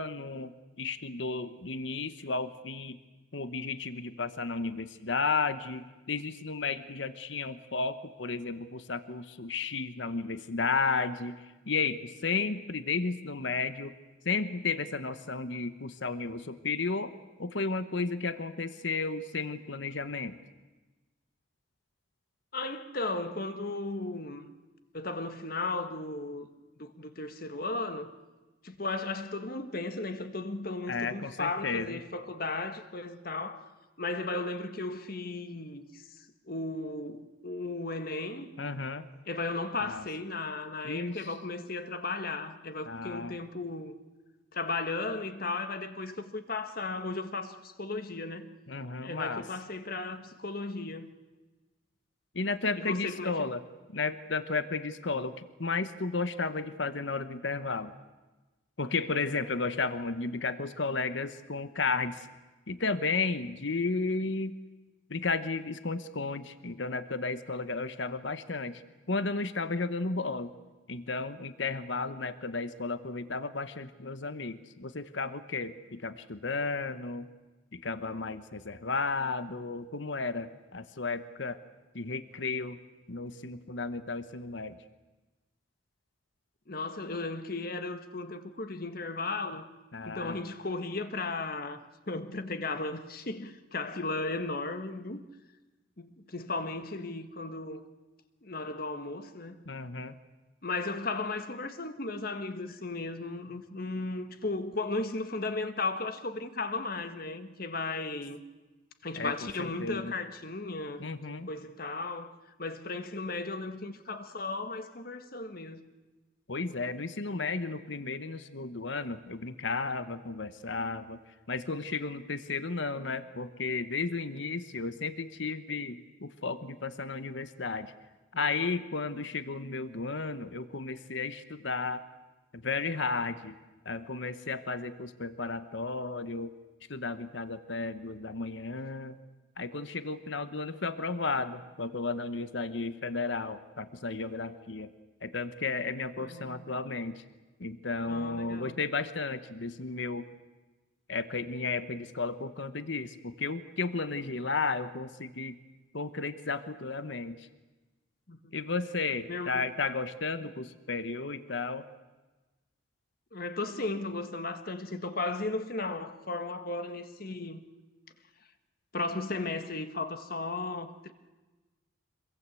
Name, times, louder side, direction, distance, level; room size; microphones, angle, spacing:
voice 1, 0.0-3.0 3.3-13.9 14.2-17.1 17.4-20.4 30.9-32.0 38.6-39.1 39.8-40.0 40.8-41.2 42.9-43.4 48.7-49.4 52.3-53.6 53.9-57.9 58.8-62.3 62.7-64.6 65.1-68.8 69.1-70.5 70.9-77.3 77.7-81.6 81.9-82.8 83.1-84.8 89.9-90.4 99.7-100.1 109.1-109.3 109.6-110.1 111.0-111.5 116.5-121.2 121.5-127.9 128.4-132.0 132.5-133.5 133.8-136.5 136.9-139.2 139.6-144.9 145.2-147.2 147.6-150.3 151.1-155.6 155.9-157.5 158.5-161.8, left 4 dB, 70° left, 1.1 m, -33 dB
voice 2, 22.5-24.5 24.9-26.5 26.8-28.1 28.6-33.7 34.0-38.5 39.2-44.0 44.5-48.5 49.0-51.1 52.8-53.5 86.7-89.7 90.0-91.8 92.1-95.2 96.0-97.9 98.4-99.6 100.6-108.4 109.0-111.0 111.5-115.8 128.3-128.7 146.2-146.6 148.1-148.8 158.3-158.4 159.3-159.6 163.3-167.6 168.9-171.1, left 3 dB, 50° left, 1.7 m, -35 dB
26.0 x 21.5 x 8.4 m
head